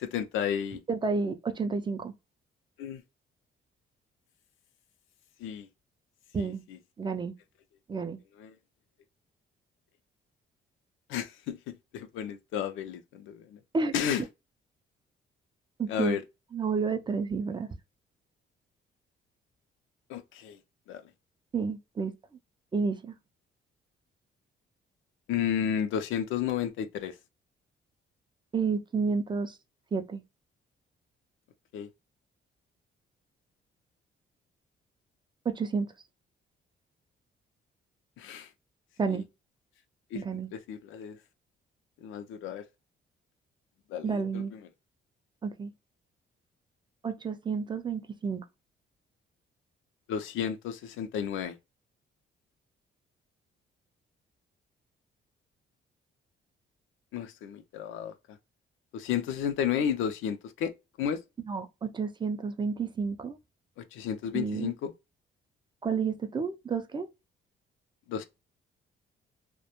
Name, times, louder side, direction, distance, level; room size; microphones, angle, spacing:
voice 1, 0.0-0.8 2.8-3.0 5.4-5.7 6.4-6.8 8.4-8.5 11.1-13.6 13.9-14.2 15.9-16.2 20.1-20.6 20.9-21.0 25.3-27.1 31.7-31.9 38.2-38.5 39.1-39.2 40.1-41.2 42.0-42.6 43.9-44.6 50.1-51.6 57.1-58.1 58.9-60.7 61.0-61.2 63.8-64.9 68.1-68.2, left 8 dB, 85° left, 0.4 m, -32 dB
voice 2, 0.9-2.1 6.3-6.6 7.0-7.3 7.9-8.2 13.7-13.9 15.8-16.2 16.5-17.7 21.5-22.1 22.7-23.1 28.5-29.6 29.9-30.2 35.5-35.9 39.0-39.2 40.1-40.5 44.0-44.5 45.4-45.7 47.0-48.4 61.5-63.4 64.3-64.7 65.8-67.1, right 5 dB, 25° right, 0.3 m, -30 dB
2.1 x 2.1 x 2.8 m
cardioid pair, 90°, 20 cm